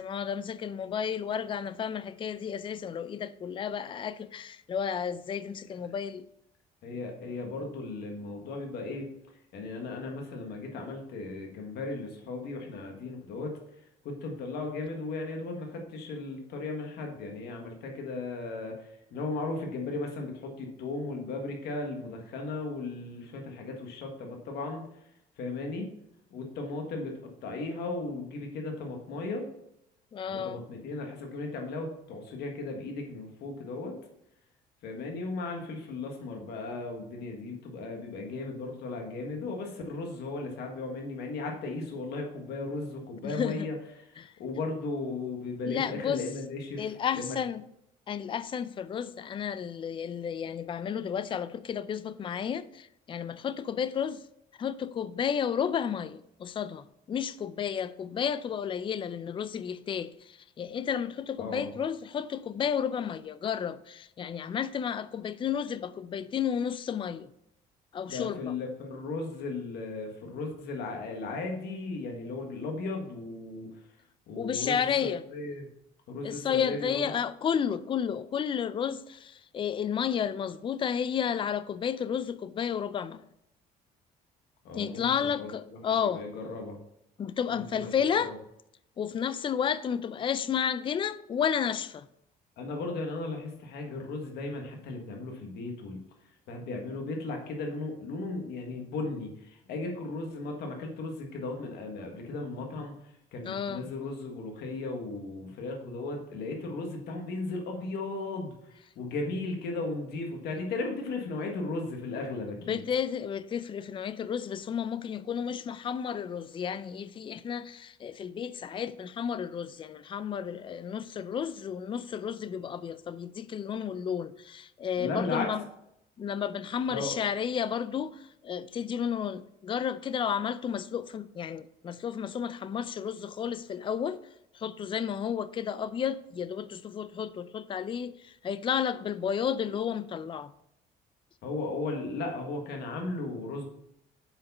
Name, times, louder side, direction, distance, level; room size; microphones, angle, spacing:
voice 1, 0.0-6.3 30.1-30.6 43.2-43.7 44.2-44.3 45.7-46.2 46.8-47.6 48.1-54.2 54.6-67.3 67.9-68.5 74.3-75.2 76.2-83.2 84.7-86.2 87.2-88.4 89.0-92.1 103.4-103.9 112.7-125.6 126.2-134.2 134.5-140.5, left 8 dB, 30° left, 0.4 m, -32 dB
voice 2, 6.8-9.1 9.5-13.6 14.0-24.8 25.4-25.9 26.3-29.4 30.3-34.0 34.8-46.9 47.1-47.4 61.4-61.7 68.0-73.8 74.3-75.7 76.1-77.0 84.6-85.8 86.1-86.8 87.5-88.3 92.6-96.0 96.5-112.8 125.0-125.6 126.9-127.1 141.4-143.6, left 3 dB, 75° left, 1.6 m, -36 dB
7.6 x 4.8 x 5.5 m
cardioid pair, 110°, 17 cm